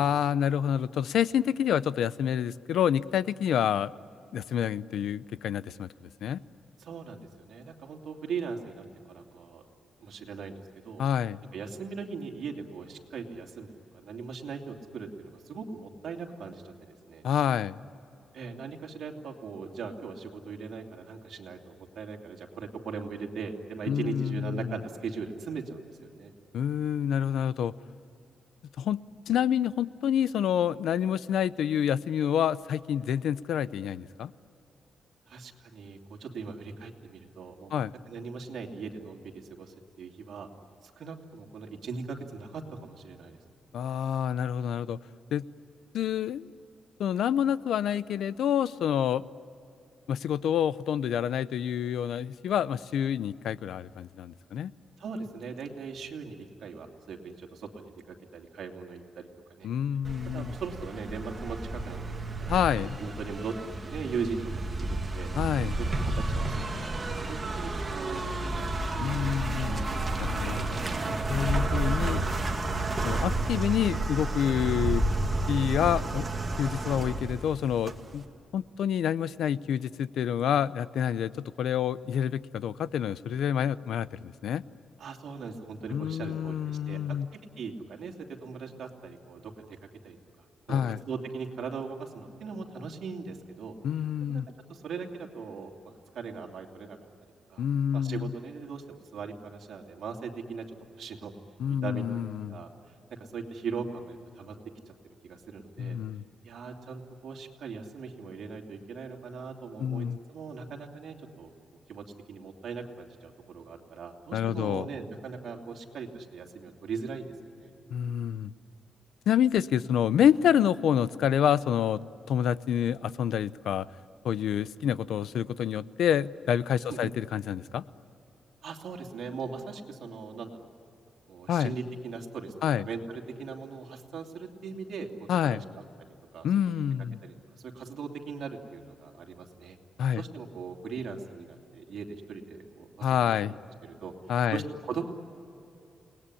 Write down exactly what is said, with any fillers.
ああ、なるほどなるほど。ちょっと精神的にはちょっと休めるですけど、肉体的には休めないという結果になってしまうということですね。そうなんですよね。なんか本当フリーランスになってからかもしれないんですけど、はい。なんか休みの日に家でこうしっかりと休むとか、何もしない日を作るっていうのがすごくもったいなく感じちゃってですね。はい。えー何かしらやっぱこう、じゃあ今日は仕事入れないからなんかしないともったいないから、じゃあこれとこれも入れて、で、まあうー一日中なんだかんだん。スケジュール詰めちゃうんですよね。うーん、なるほどなるほど。ほんちなみに本当にその何もしないという休みは最近全然作られていないんですか？確かに、こうちょっと今振り返ってみると、もうはい。全く何もしないで家でのんびり過ごすっていう日は、少なくともこのいち、にかげつなかったかもしれないです。ああ、なるほどなるほど。で、つその何もなくはないけれど、その、まあ、仕事をほとんどやらないというような日は、まあ、週にいっかいくらいある感じなんですかね？そうですね、だいたい週にいっかいはそういう風にちょっと外に出かけたり、買い物行ったりとかうーね。ただ、もうそろん。そろね、年末も近くなってきてから、はい。地元に戻ってきてね、友人とかと過ごして、はい。そういった形はうんうんうん。そういう風に、そのアクティブに動く日や、お休日は多いけれど、その、本当に何もしない休日っていうのがやってないので、ちょっとこれを入れるべきかどうかっていうのをそれで迷迷ってるんですね。あ、そうなんです。本当にうーおっしゃる通りでして、アクん。ティビティとかね、そうやって友達と会ったり、こうどっか出かけたりとか、こうはい。活動的に体を動かすのっていうのも楽しいんですけど、うーでもなんかん。ちょっとそれだけだと、まあ、疲れがあまり取れなかったりとうーか、まあ、仕事ん。ね、どうしても座りっぱなしなので、慢性的なちょっと腰のうんうん痛みだったりとうんか、なんかそういった疲労感がやっぱ溜まってきちゃってる気がするので、いやー、ちゃんとこうしっかり休む日も入れないといけないのかなともうん。思いつつも、なかなかね、ちょっと気持ち的にもったいなく感じちゃうところがあるから、どうしなるてもね、ほど。なかなかこうしっかりとした休みを取りづらいんですよね。うーん。ちなみにですけど、そのメンタルの方の疲れは、その友達に遊んだりとか、そういう好きなことをすることによって、だいぶ解消うんうん。されている感じなんですか？あ、そうですね。もうまさしくその、なんだろう、こうはい。心理的なストレスとか、はい。メンタル的なものを発散するっていう意味で、こう友はい。達と会ったりとか、うー外に出かけたん。りとか、そういう活動的になるっていうのがありますね。はい。どうしてもこうフリーランスになって、家で一人でこうパソコンではい。仕事してると、はい。どうしても孤独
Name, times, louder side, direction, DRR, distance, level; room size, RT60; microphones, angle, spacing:
voice 1, 0.0-3.9 4.3-5.9 6.2-6.4 11.0-11.4 17.2-17.8 23.9-24.8 26.5-27.7 28.8-34.3 37.7-37.9 43.7-45.0 45.3-45.5 45.9-46.5 47.0-49.2 50.1-54.7 59.6-60.5 62.5-63.0 65.3-65.8 69.0-69.8 70.2-70.6 71.3-72.3 73.0-75.0 75.5-76.3 76.6-78.2 78.5-84.6 85.9-87.3 90.7-91.0 93.8-94.5 97.6-98.3 101.6-102.6 105.8-106.2 109.8-110.2 114.3-114.9 117.9-118.5 119.3-122.0 122.3-123.9 124.2-127.8 131.5-131.7 132.6-132.9 135.3-135.6 136.4-137.2 140.0-140.2 143.0-143.5 144.3-144.6, left 9 dB, 85° left, 17 dB, 0.6 m, -28 dB
voice 2, 6.8-9.6 10.0-11.0 11.5-16.7 17.1-17.2 18.3-26.3 35.3-37.8 38.1-40.5 40.8-43.4 55.0-59.7 60.3-62.0 62.4-63.5 63.8-65.3 65.8-65.9 66.2-66.9 67.3-68.9 85.0-87.0 87.3-89.8 90.0-90.2 90.7-93.7 94.2-94.4 94.7-95.7 96.1-97.0 97.5-97.6 97.9-100.6 101.0-101.3 101.8-102.7 103.1-104.5 105.2-106.0 106.4-111.5 111.9-117.7 126.9-127.1 128.6-130.7 131.3-135.1 135.3-135.8 136.3-136.5 137.2-139.8 140.2-143.4 143.8-144.1 144.5-145.1, right 5 dB, 65° right, 2 dB, 3.0 m, -39 dB
sound 1, 60.0-78.2, right 2 dB, 25° right, 2.3 m, -31 dB
29.0 x 20.0 x 10.0 m, 2.8 s
wide cardioid pair, 140°, 0 cm